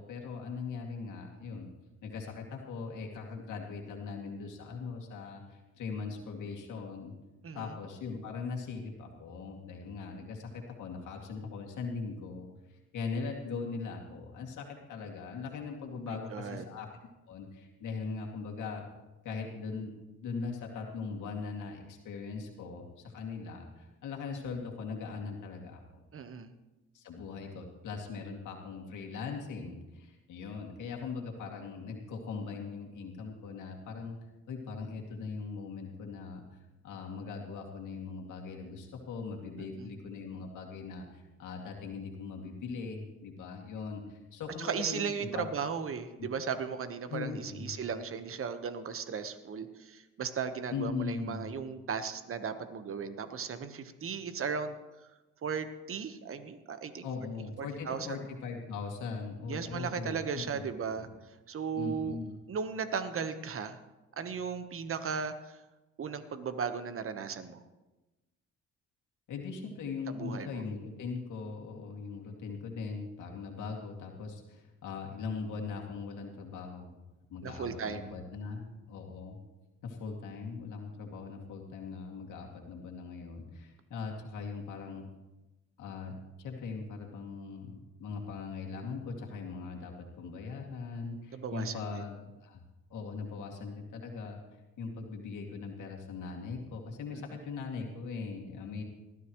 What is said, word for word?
Pero anong nangyari nga, yun, nagkasakit ako, eh kaka-graduate lang namin do'n sa ano, sa three months probation. Mm. Tapos yun, parang nasilip ako dahil nga nagkasakit ako, naka-absent ako isang linggo, kaya ni-let go nila ako. Ang sakit talaga, ang laki ng My pagbabago kasi God. sa akin noon dahil nga kumbaga kahit dun dun lang sa tatlong buwan na na-experience ko sa kanila, ang laki ng sweldo ko, nagaanan talaga ako Mm. sa buhay ko. Plus meron pa akong freelancing, yun. Kaya kumbaga parang nagko-combine yung income ko na parang, "Uy, parang eto na yung moment ko na, ah, magagawa ko na yung mga bagay na gusto ko, Mm. mabibili ko na yung mga bagay na, ah, dating hindi ko mabibili," 'di ba? Yun. So At saka kumbaga easy lang naging yung trabaho, eh. 'Di ba sabi mo kanina parang easy-easy lang siya, hindi siya gano'n ka-stressful. Basta ginagawa mo lang yung mga Mm. yung tasks na dapat mong gawin. Tapos seven fifty, it's around forty, I mean, ah, I think forty, Oo, forty forty to thousand. forty five thousand. Yes, Oo, malaki talaga siya, oo. 'di ba? So, Mm. nung natanggal ka, ano yung pinakaunang pagbabago na naranasan mo Eh, di siyempre sa yung buhay una mo? yung routine ko, oo, yung routine ko din parang nabago tapos, ah, ilang buwan na akong walang trabaho, Na mag-aapat na full-time? buwan na, oo, na full-time. Wala akong trabaho na full-time na mag-aapat na buwan na ngayon. At saka yung parang, ah, siyempre yung para bang mga pangangailangan ko tsaka yung mga dapat kong bayaran, yung Nabawasan din? pag ah, oo, nabawasan din talaga yung pagbibigay ko ng pera sa nanay ko kasi may sakit yung nanay ko, eh, ah, may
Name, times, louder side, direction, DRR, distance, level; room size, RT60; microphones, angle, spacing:
voice 1, 0.0-1.7 2.0-7.1 7.5-16.9 17.3-18.9 19.2-19.9 20.2-26.0 26.9-34.2 34.5-36.4 36.8-45.5 46.2-46.3 47.1-47.8 50.7-51.5 57.0-60.7 61.0-61.1 61.7-62.3 69.3-77.0 77.3-79.4 79.8-85.0 85.8-92.6 92.9-94.4 94.8-98.8, left 5 dB, 80° left, 0 dB, 2.5 m, -40 dB
voice 2, 7.4-7.8 16.1-16.7 26.1-26.5 39.6-39.9 44.6-55.1 55.4-57.1 57.4-58.3 59.5-62.2 62.5-63.8 64.2-65.6 66.0-67.6 70.1-70.6 77.4-78.1 91.3-92.0 97.1-97.2, right 6 dB, 45° right, 10 dB, 1.2 m, -36 dB
19.5 x 13.5 x 3.1 m, 1.1 s
cardioid pair, 90°, 30 cm